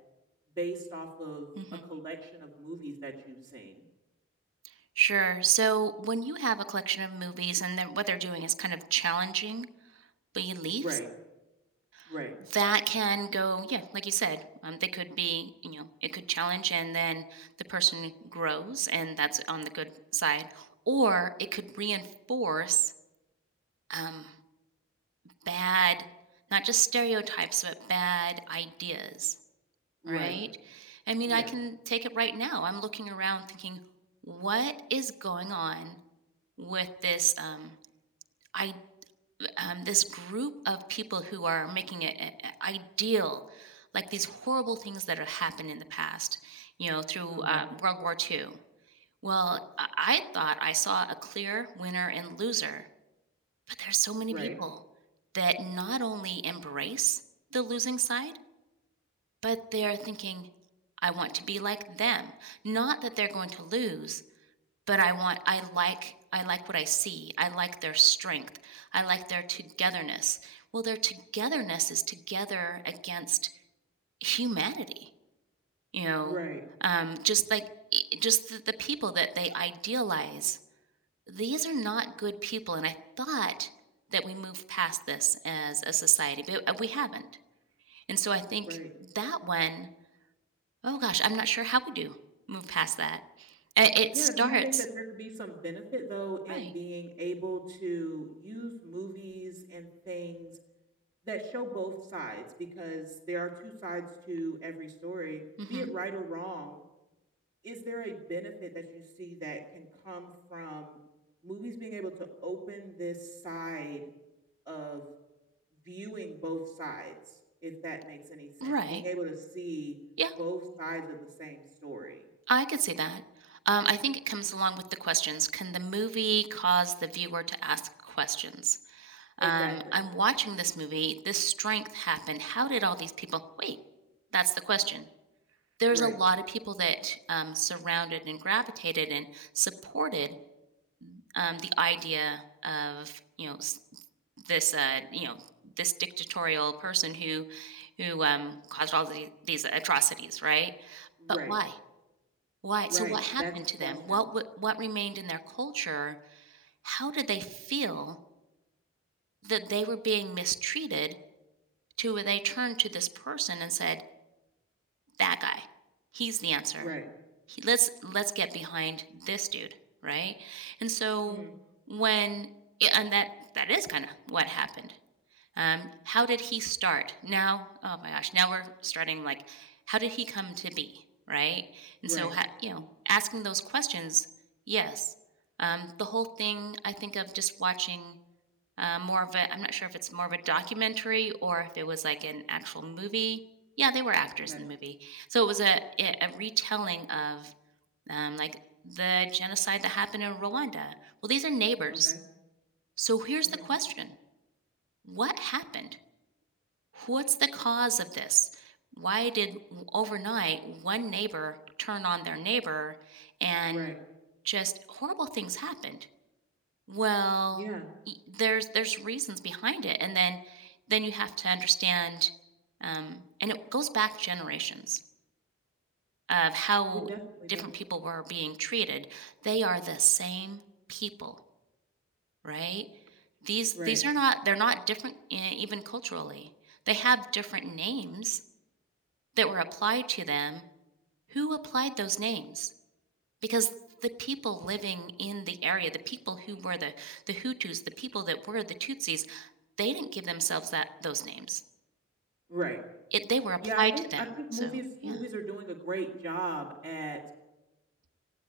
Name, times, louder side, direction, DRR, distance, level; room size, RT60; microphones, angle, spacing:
voice 1, 0.6-1.5 1.8-3.8 10.8-11.1 12.1-12.3 30.0-30.3 31.2-31.5 47.3-47.6 54.3-54.5 76.2-76.6 88.7-88.9 94.1-100.5 101.2-105.4 105.7-106.8 107.6-111.0 111.4-114.0 114.7-115.0 115.9-120.0 120.4-122.3 129.4-130.0 135.9-136.1 151.2-151.5 152.9-153.5 153.8-154.2 166.8-167.0 171.3-171.5 182.1-182.3 194.5-194.6 201.9-202.2 203.5-203.6 213.7-213.9 217.5-217.9 226.9-227.7 233.7-234.0 252.5-252.8 253.6-257.2, right 2 dB, 20° right, -4 dB, 2.1 m, -38 dB
voice 2, 1.6-1.9 5.0-9.7 10.3-10.8 11.9-12.1 12.5-22.9 23.9-24.4 25.4-26.1 26.5-29.3 30.1-30.5 30.7-33.8 34.3-36.0 36.6-37.7 38.5-38.8 39.4-48.6 49.2-52.9 53.8-54.8 55.3-57.2 57.5-58.3 59.4-60.5 61.0-64.2 64.9-73.4 74.2-75.1 75.9-76.4 76.8-80.6 81.3-83.7 84.1-87.3 87.9-88.7 89.1-89.9 90.8-92.2 92.5-94.6 96.5-96.7 105.6-105.9 118.6-119.0 120.2-120.3 122.5-123.2 123.5-133.8 134.3-135.1 135.8-140.4 141.0-144.0 144.5-145.4 145.8-151.7 152.6-156.2 156.8-158.2 159.4-161.2 162.0-164.0 165.2-165.7 166.1-166.9 167.5-169.7 170.0-171.5 171.9-172.5 172.8-173.2 173.5-174.9 175.6-181.0 181.3-184.3 184.7-185.1 185.6-188.2 188.8-193.4 193.8-197.5 198.1-198.6 198.8-202.1 203.0-204.2 205.1-205.9 206.9-213.9 214.4-216.0 216.9-217.7 218.3-222.3 222.8-225.0 226.3-227.1 227.5-230.6 230.9-231.4 232.4-232.8 233.4-236.5 236.9-238.4 239.4-240.6 241.3-242.7 243.5-243.7 244.0-249.5 249.8-251.6 253.1-254.2 254.6-254.7 255.0-255.2, right 6 dB, 80° right, 10 dB, 0.9 m, -30 dB
19.0 x 16.0 x 9.8 m, 0.99 s
head